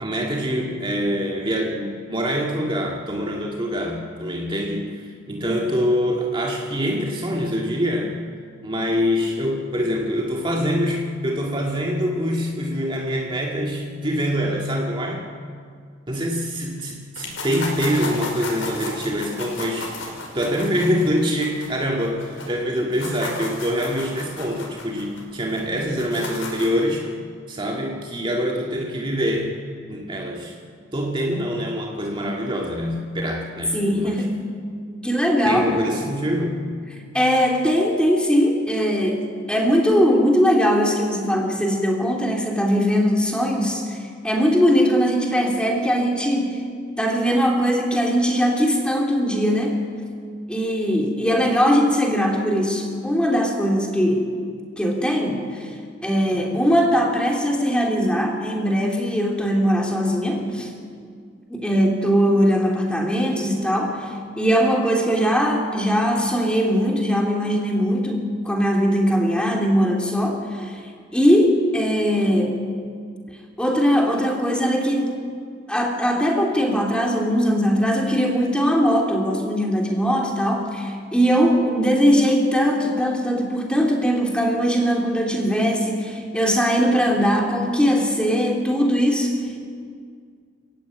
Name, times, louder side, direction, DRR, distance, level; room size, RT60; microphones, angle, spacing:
voice 1, 0.0-8.1 8.6-15.2 16.1-27.1 27.5-29.6 29.9-30.5 30.9-34.2 35.4-36.6, equal, 25° right, 0 dB, 1.9 m, -25 dB
sound 1, 17.2-22.5 22.8-26.8, left 3 dB, 85° left, 5.9 m, -33 dB
voice 2, 33.7-34.3 35.0-35.7 37.1-46.6 47.0-49.8 50.5-54.3 54.8-55.7 56.0-60.7 61.5-70.8 71.1-72.7 73.6-75.2 75.7-89.6, equal, 5° left, 0 dB, 3.2 m, -20 dB
27.5 x 16.0 x 9.5 m, 2.1 s
head